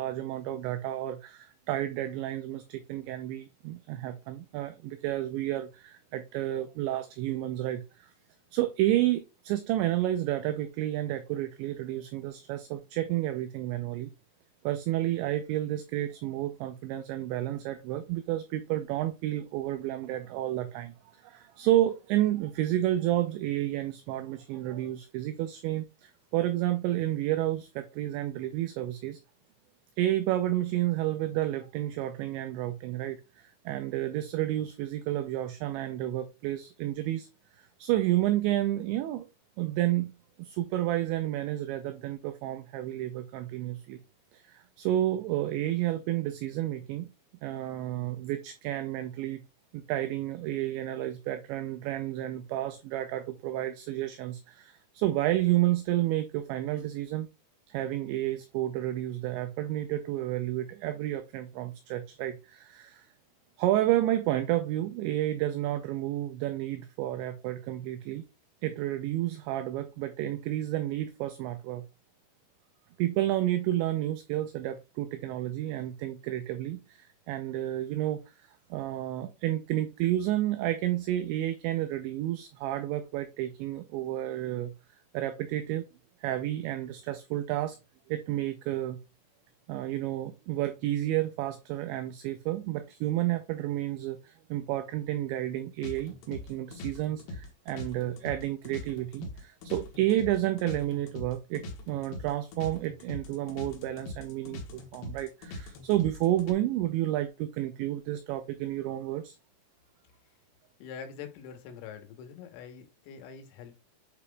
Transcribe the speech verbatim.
large amount of data or tight deadlines, mistaken can be happen uh, because we are at uh, last humans, right? So A I system analyze data quickly and accurately, reducing the stress of checking everything manually. Personally, I feel this creates more confidence and balance at work because people don't feel overwhelmed at all the time. So in physical jobs, A I and smart machine reduce physical strain. For example, in warehouse, factories, and delivery services, A I-powered machines help with the lifting, shortening, and routing, right? And uh, this reduce physical exhaustion and uh, workplace injuries. So human can, you know, then supervise and manage rather than perform heavy labor continuously. So uh, A I help in decision making, uh, which can mentally tiring. A I analyze pattern, trends, and past data to provide suggestions. So while humans still make a final decision, having A I support reduce the effort needed to evaluate every option from scratch. Right. However, my point of view, A I does not remove the need for effort completely. It reduces hard work, but increase the need for smart work. People now need to learn new skills, adapt to technology, and think creatively. And uh, you know, uh, in conclusion, I can say A I can reduce hard work by taking over uh, repetitive, heavy, and stressful tasks. It make uh, uh, you know work easier, faster, and safer. But human effort remains uh, important in guiding A I, making decisions, and uh, adding creativity. So A I doesn't eliminate work; it uh, transform it into a more balanced and meaningful form, right? So before going, would you like to conclude this topic in your own words? Yeah, exactly. You're saying right because you know A I, A I is help.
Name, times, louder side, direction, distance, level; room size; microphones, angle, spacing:
voice 1, 0.0-8.1 8.5-14.1 14.6-20.9 21.2-29.2 30.0-37.3 37.8-39.3 39.6-40.1 40.4-44.0 44.3-47.1 47.4-49.4 49.7-57.3 57.7-63.1 63.6-68.2 68.6-71.8 73.0-78.2 78.7-84.7 85.1-85.9 86.2-87.8 88.1-89.0 89.7-109.4, right 14 dB, 85° right, 2.6 m, -31 dB
sound 1, 95.8-106.5, left 2 dB, 65° left, 2.4 m, -42 dB
voice 2, 110.8-113.8, left 7 dB, 85° left, 3.6 m, -44 dB
8.3 x 5.1 x 2.2 m
omnidirectional pair, 5.6 m